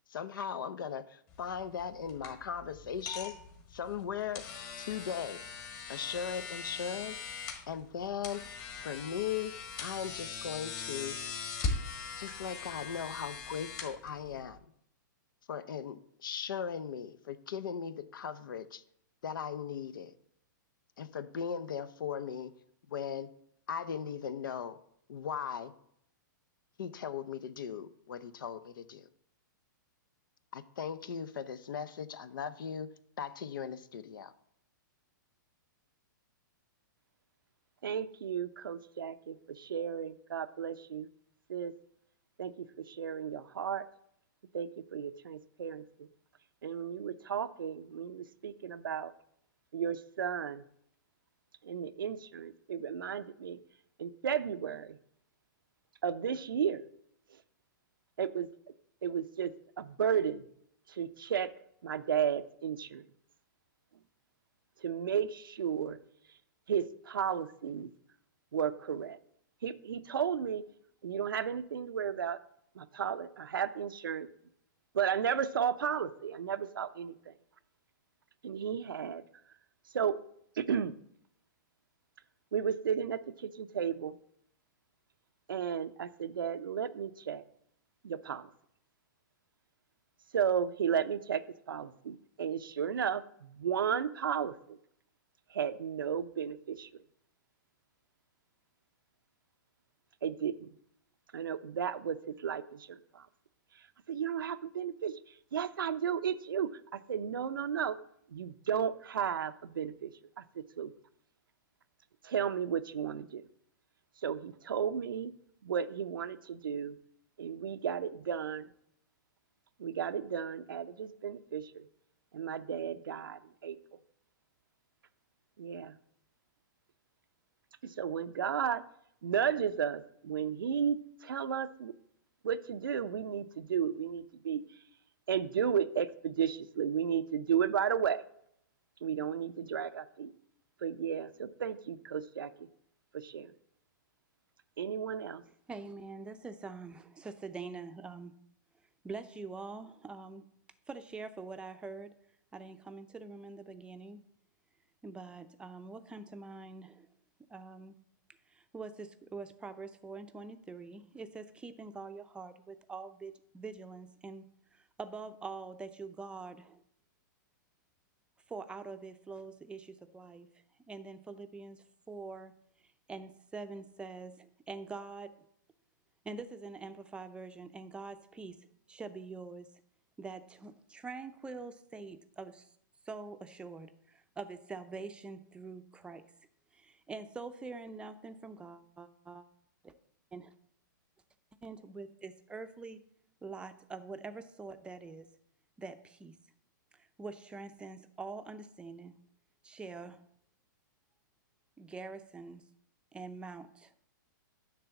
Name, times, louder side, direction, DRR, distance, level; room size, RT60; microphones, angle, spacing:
voice 1, 0.1-3.4 3.7-4.4 4.8-5.4 5.9-7.2 7.7-8.4 8.8-9.5 9.8-11.2 12.2-14.6 15.5-18.8 19.2-20.1 21.0-22.5 22.9-23.3 23.7-24.8 25.1-25.7 26.8-29.1 30.5-32.9 33.2-34.3, left 7 dB, 75° left, 15 dB, 0.7 m, -38 dB
sound 1, 1.3-14.6, left 4 dB, 30° left, 1.7 m, -41 dB
voice 2, 37.8-41.1 41.5-41.7 42.4-43.8 44.5-46.1 46.6-49.1 49.7-50.6 51.6-53.6 54.0-55.0 56.0-56.8 58.2-58.5 59.0-60.4 60.9-61.5 61.8-63.0 64.8-66.0 66.7-67.9 68.5-69.2 69.6-70.6 71.0-72.4 72.8-74.3 74.9-77.3 78.4-79.2 79.9-80.2 80.6-80.9 82.5-84.2 85.5-87.4 88.0-88.5 90.3-91.4 91.7-94.8 95.5-96.9 100.2-100.7 101.3-103.3 104.1-105.1 105.5-108.0 108.3-110.9 112.2-113.4 114.2-115.3 115.6-117.0 117.4-118.7 119.8-121.8 122.3-123.8 125.6-126.0 127.8-128.8 129.2-131.9 132.4-134.6 135.3-138.2 139.0-140.3 140.8-142.7 143.1-143.5 144.8-145.4, right 8 dB, 85° right, 12 dB, 0.6 m, -33 dB
voice 3, 145.7-148.3 149.0-150.5 150.9-152.2 152.5-154.2 155.0-157.1 157.5-158.0 158.5-164.5 164.7-166.8 168.5-170.5 170.9-172.5 173.1-175.3 176.2-179.7 180.2-182.7 183.1-186.2 186.7-189.4 189.8-189.9 190.3-190.5 191.6-193.0 193.4-195.3 195.8-196.3 196.9-199.2 199.6-200.2 201.8-202.6 203.1-204.0, right 4 dB, 10° right, 9 dB, 0.6 m, -45 dB
10.0 x 3.4 x 7.0 m, 0.71 s
hypercardioid pair, 135°, 11 cm